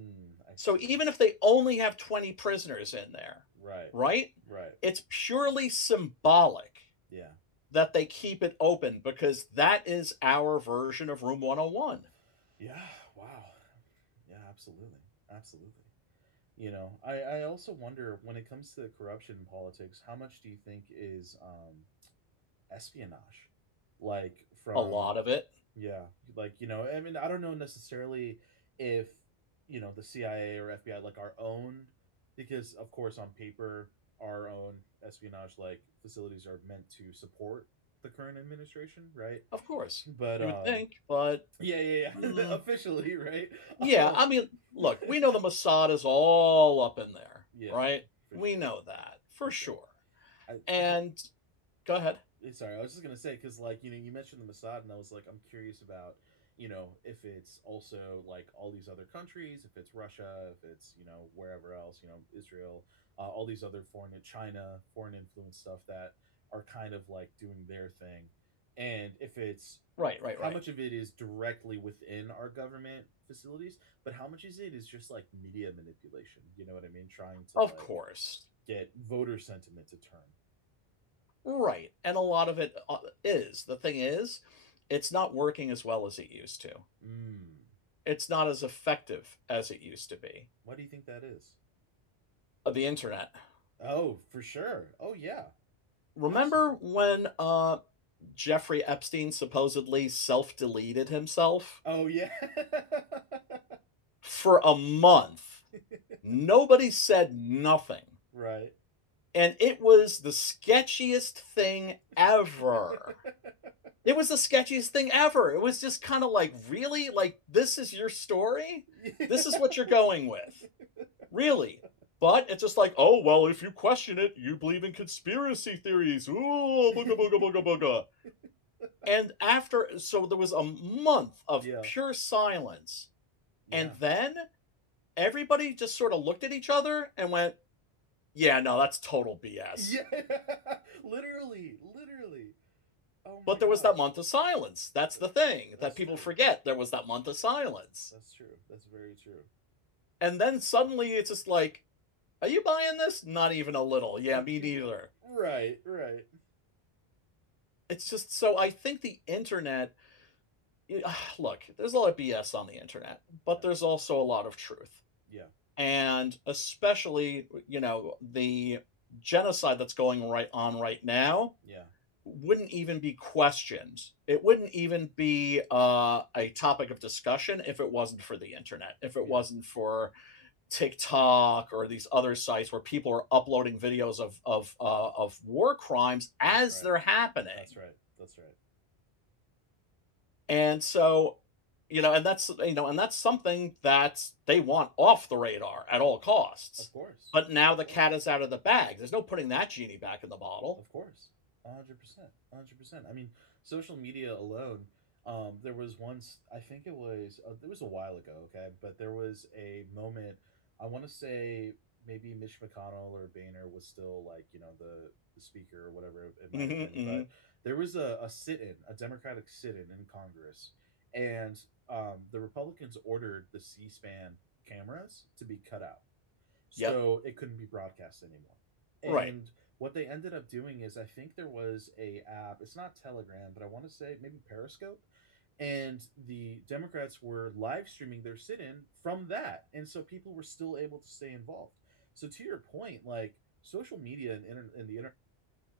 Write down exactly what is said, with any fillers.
Mm, so even if they only have twenty prisoners in there, right, right, right, it's purely symbolic. Yeah. That they keep it open because that is our version of Room one oh one. Yeah. Wow. Yeah. Absolutely. Absolutely. You know, I, I also wonder when it comes to corruption in politics, how much do you think is um, espionage? Like from a lot of it. Yeah. Like, you know, I mean, I don't know necessarily if, you know, the C I A or F B I, like our own, because of course on paper, our own espionage like facilities are meant to support the current administration, right? Of course, but you would um, think, but yeah, yeah, yeah, mm. officially, right? Yeah, um, I mean, look, we know the Mossad is all up in there, yeah, right? We sure. know that for sure. I, and I, go ahead. Sorry, I was just gonna say because, like, you know, you mentioned the Mossad, and I was like, I'm curious about, you know, if it's also like all these other countries, if it's Russia, if it's, you know, wherever else, you know, Israel. Uh, all these other foreign, China, foreign influence stuff that are kind of like doing their thing. And if it's right, right, how right. much of it is directly within our government facilities, but how much is it is just like media manipulation? You know what I mean? Trying to, of like, course, get voter sentiment to turn. Right. And a lot of it is. The thing is, it's not working as well as it used to. Mm. It's not as effective as it used to be. Why do you think that is? Of the internet. Oh, for sure. Oh, yeah. Remember when uh, Jeffrey Epstein supposedly self-deleted himself? Oh, yeah. For a month. Nobody said nothing. Right. And it was the sketchiest thing ever. It was the sketchiest thing ever. It was just kind of like, really? Like, this is your story? This is what you're going with? Really? But it's just like, oh, well, if you question it, you believe in conspiracy theories. Ooh, booga, booga, booga, booga. And after, so there was a month of yeah. pure silence. Yeah. And then everybody just sort of looked at each other and went, yeah, no, that's total B S. Yeah, literally, literally. Oh my but there gosh. was that month of silence. That's the thing that's that people true. forget. There was that month of silence. That's true. That's very true. And then suddenly it's just like, are you buying this? Not even a little. Yeah, me neither. Right, right. It's just, so I think the internet, look, there's a lot of B S on the internet, but there's also a lot of truth. Yeah. And especially, you know, the genocide that's going right on right now yeah. wouldn't even be questioned. It wouldn't even be uh, a topic of discussion if it wasn't for the internet, if it yeah. wasn't for TikTok or these other sites where people are uploading videos of of uh, of war crimes as right. they're happening. That's right. That's right. And so, you know, and that's you know, and that's something that they want off the radar at all costs. Of course. But now the cat is out of the bag. There's no putting that genie back in the bottle. Of course, a hundred percent, a hundred percent. I mean, social media alone. Um, there was once, I think it was, uh, it was a while ago, okay, but there was a moment. I want to say maybe Mitch McConnell or Boehner was still like, you know, the, the speaker or whatever it might have been. Mm-hmm. But there was a, a sit-in, a Democratic sit-in in Congress. And um, the Republicans ordered the C-SPAN cameras to be cut out. So yep. it couldn't be broadcast anymore. And right. what they ended up doing is I think there was a app. It's not Telegram, but I want to say maybe Periscope. And the Democrats were live streaming their sit-in from that. And so people were still able to stay involved. So to your point, like social media and, inter- and the internet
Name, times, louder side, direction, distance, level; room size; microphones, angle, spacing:
voice 1, 0.0-1.0 3.5-3.9 4.5-4.8 7.1-7.4 12.6-13.8 14.3-15.0 15.3-15.7 16.6-21.8 22.7-23.5 24.0-25.1 25.8-29.1 29.7-31.9 32.4-33.9 34.2-37.7 38.0-39.8 40.1-40.8 41.6-44.4 44.8-45.4 47.5-47.9 48.3-48.6 49.5-49.7 50.5-51.0 52.4-66.1 66.5-68.3 68.8-69.8 70.3-77.9 78.7-80.3 87.0-87.6 90.6-91.5 93.8-95.5 96.3-96.7 101.8-103.8 105.7-106.2 108.3-108.8 112.9-113.7 118.9-119.9 120.6-120.7 121.0-121.3 126.9-127.5 128.8-129.0 131.6-131.9 133.7-134.0 139.7-142.5 143.2-143.9 145.8-146.3 148.1-149.4 154.3-154.7 155.2-156.3 163.5-163.7 165.3-165.5 166.0-166.2 171.7-171.9 179.2-179.4 186.7-186.9 187.5-187.9 188.2-188.5 196.9-197.4 197.9-198.0 200.8-201.3 201.6-204.9 205.2-210.4 210.8-211.8 212.0-215.1 215.4-220.7 221.1-224.4 224.6-226.0 226.7-228.5 229.0-229.5 229.8-243.3 243.6-245.1, right 5 dB, 40° right, 0.5 m, -40 dB
voice 2, 0.6-3.3 3.9-4.2 4.8-6.7 7.7-12.0 24.7-25.4 39.7-40.0 40.4-41.4 42.2-42.5 43.8-44.4 44.7-47.2 47.7-48.0 48.3-49.1 49.4-49.8 50.7-51.1 51.9-52.2 70.0-70.5 77.6-78.4 81.4-84.4 84.9-86.7 88.1-89.2 89.5-90.3 92.7-93.4 96.2-97.8 98.2-101.8 104.2-105.6 106.2-108.0 109.3-111.3 111.6-112.9 114.1-118.8 119.3-120.5 121.3-121.8 122.2-128.0 129.1-133.0 133.7-134.5 135.2-137.5 138.4-139.9 143.5-148.1 150.2-151.7 152.4-155.1 158.0-159.9 160.9-163.2 163.5-164.7 165.8-168.8 169.1-171.5 172.3-180.4 180.7-187.6 190.5-191.3 191.9-196.9 197.3-200.8 216.5-217.2 226.8-226.9 229.1-229.3, left 4 dB, 50° left, 0.5 m, -28 dB
3.4 x 2.6 x 3.5 m
omnidirectional pair, 1.1 m